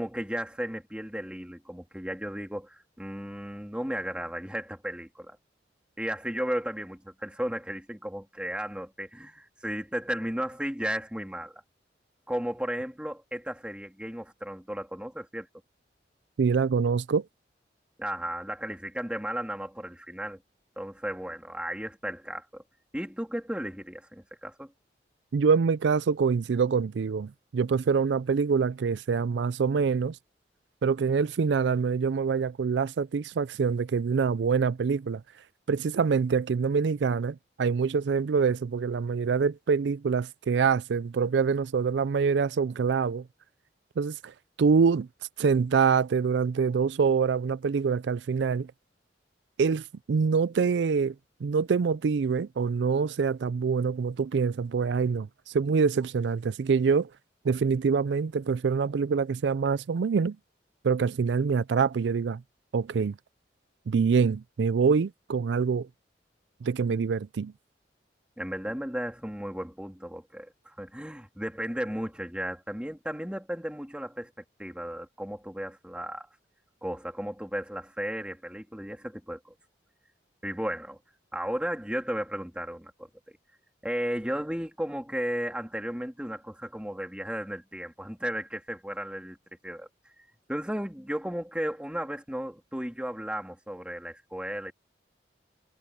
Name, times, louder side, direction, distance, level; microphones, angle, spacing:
voice 1, 0.0-5.4 6.0-11.6 12.3-15.5 18.0-20.4 20.8-22.6 22.9-24.7 68.4-76.3 76.8-79.5 80.4-81.0 81.3-83.1 83.8-89.4 89.6-89.9 90.5-94.7, equal, 5° right, 3.2 m, -34 dB
voice 2, 16.4-17.3 25.3-30.2 30.8-35.2 35.7-43.3 44.0-45.1 45.4-48.7 49.6-51.1 51.4-57.1 57.4-60.4 60.8-62.4 62.7-63.2 63.9-65.9 66.6-67.5, right 5 dB, 85° right, 0.4 m, -25 dB
head